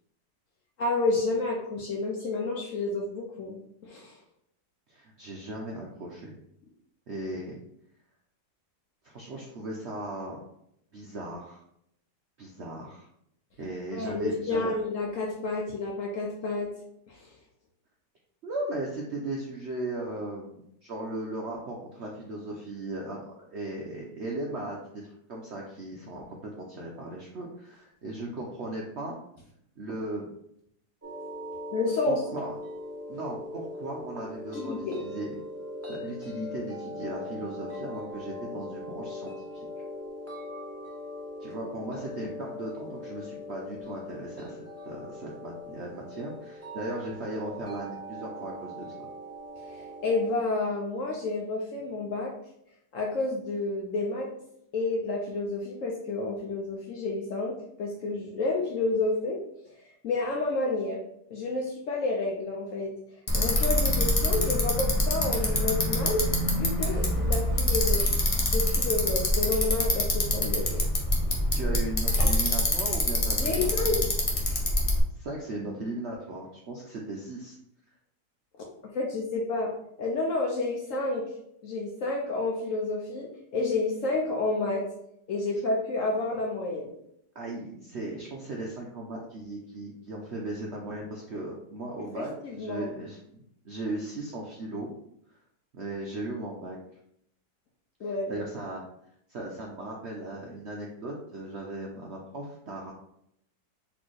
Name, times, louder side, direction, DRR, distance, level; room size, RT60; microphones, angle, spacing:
voice 1, 0.8-3.5 3.8-4.2 13.9-16.7 17.1-17.3 31.7-32.2 34.5-35.0 49.6-52.3 52.9-54.3 54.7-59.4 60.0-61.0 61.3-62.9 63.3-66.2 66.5-68.1 68.5-70.8 73.4-74.0 78.9-79.7 80.0-81.2 81.6-84.8 85.3-86.9 92.1-92.9 98.0-98.3, left 3 dB, 65° left, 0 dB, 0.8 m, -30 dB
voice 2, 4.9-6.3 7.1-7.6 9.0-10.4 10.9-11.6 12.4-13.1 13.6-14.7 18.4-29.2 29.8-30.3 32.1-32.5 33.1-35.4 35.9-39.7 41.4-49.1 71.5-74.1 75.1-77.6 87.3-94.9 95.3-95.4 95.7-96.8 98.1-98.8 99.3-102.9, right 2 dB, 65° right, -2 dB, 0.6 m, -37 dB
sound 1, 31.0-50.4, left 1 dB, 15° right, 0.5 m, -40 dB
Bicycle, 63.3-75.0, left 1 dB, 45° left, 0.4 m, -25 dB
4.3 x 3.4 x 3.1 m, 0.74 s
omnidirectional pair, 1.9 m